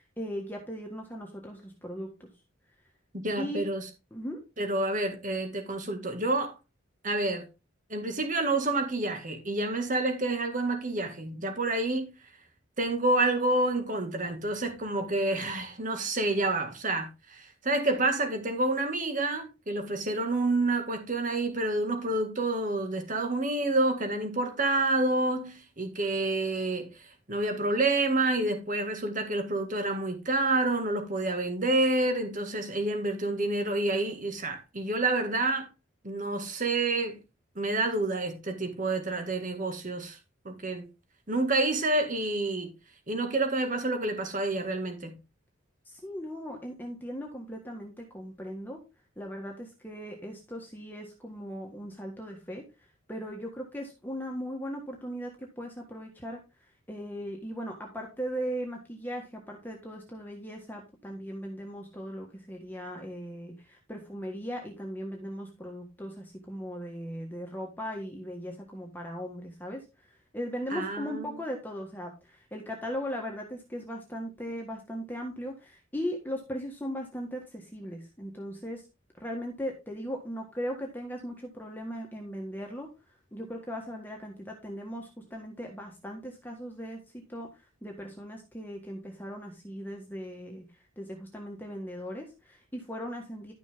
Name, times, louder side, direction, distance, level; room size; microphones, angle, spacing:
voice 1, 0.2-2.3 3.4-3.7 4.1-4.4 45.9-48.8 49.2-52.6 53.1-56.4 56.9-69.8 70.3-78.8 79.2-82.9 83.3-87.5 87.8-90.6 91.0-93.5, equal, 10° left, 1.6 m, -38 dB
voice 2, 3.1-3.9 4.6-6.5 7.0-7.5 7.9-12.1 12.8-26.9 27.3-35.7 36.0-37.2 37.6-40.2 40.5-40.9 41.3-42.7 43.1-45.2 70.7-71.4, right 2 dB, 40° right, 1.9 m, -28 dB
11.5 x 6.2 x 3.6 m
head